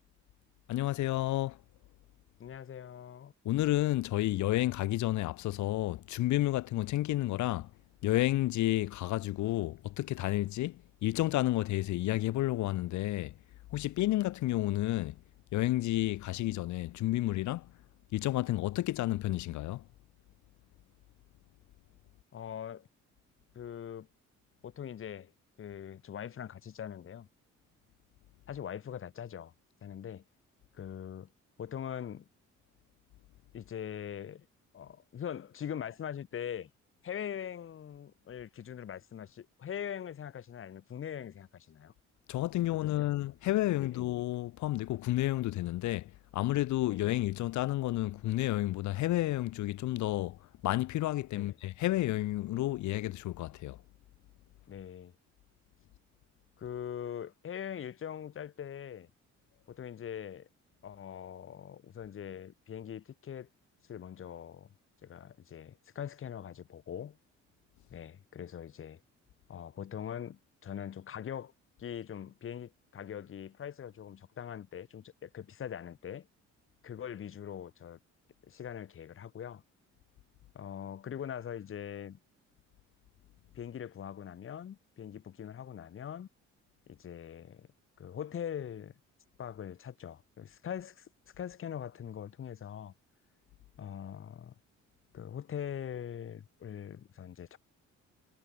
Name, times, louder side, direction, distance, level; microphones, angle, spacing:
voice 1, 0.7-1.6 3.4-7.7 8.0-13.4 13.7-15.2 15.5-17.7 18.1-19.8 42.3-53.8, left 16 dB, 70° left, 0.6 m, -31 dB
voice 2, 2.4-3.3 22.3-22.9 23.5-24.1 24.6-25.3 25.6-27.3 28.5-29.5 29.8-30.2 30.7-31.3 31.6-32.3 33.5-34.5 34.7-36.7 37.0-41.9 42.9-43.3 43.8-44.0 46.9-47.0 51.3-51.5 54.7-55.1 56.6-59.1 59.7-60.5 60.8-63.5 63.9-64.7 65.0-67.2 67.9-69.0 69.5-71.5 71.8-76.3 76.8-78.0 78.4-79.6 80.5-82.2 83.5-86.3 86.9-87.7 88.0-88.9 89.4-91.1 91.4-92.9 93.8-94.5 95.1-97.6, left 9 dB, 45° left, 0.9 m, -42 dB
cardioid pair, 90°, 30 cm